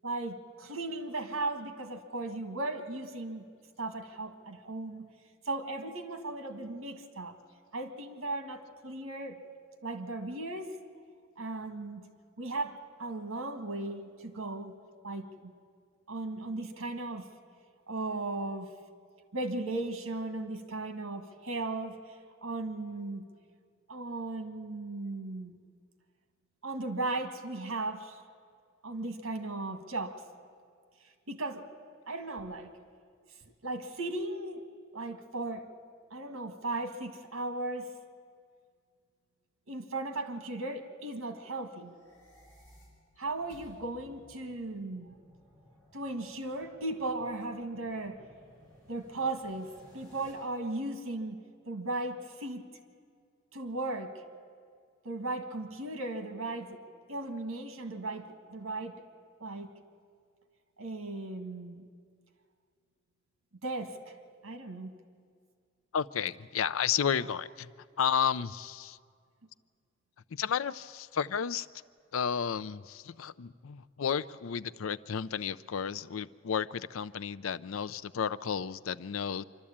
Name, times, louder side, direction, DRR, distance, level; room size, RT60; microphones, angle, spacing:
voice 1, 0.0-3.5 3.8-5.1 5.5-7.3 7.7-9.4 9.8-10.8 11.4-12.0 12.4-14.8 15.0-15.5 16.1-17.3 17.9-18.7 19.3-23.2 23.9-25.6 26.6-28.2 28.8-30.2 31.3-31.6 32.1-32.7 33.6-34.7 34.9-35.7 36.1-37.9 39.7-42.0 43.2-45.2 45.9-48.2 48.9-52.7 53.5-54.1 55.0-56.8 57.1-59.0 59.4-59.7 60.8-61.8 63.6-64.2 64.4-64.9, right 2 dB, 80° right, 7 dB, 1.8 m, -36 dB
sound 1, 41.8-50.3, equal, 10° left, 6.1 m, -59 dB
voice 2, 65.9-69.0 70.3-71.7 72.1-79.4, left 7 dB, 75° left, 15 dB, 0.5 m, -32 dB
26.0 x 12.5 x 8.6 m, 2.1 s
head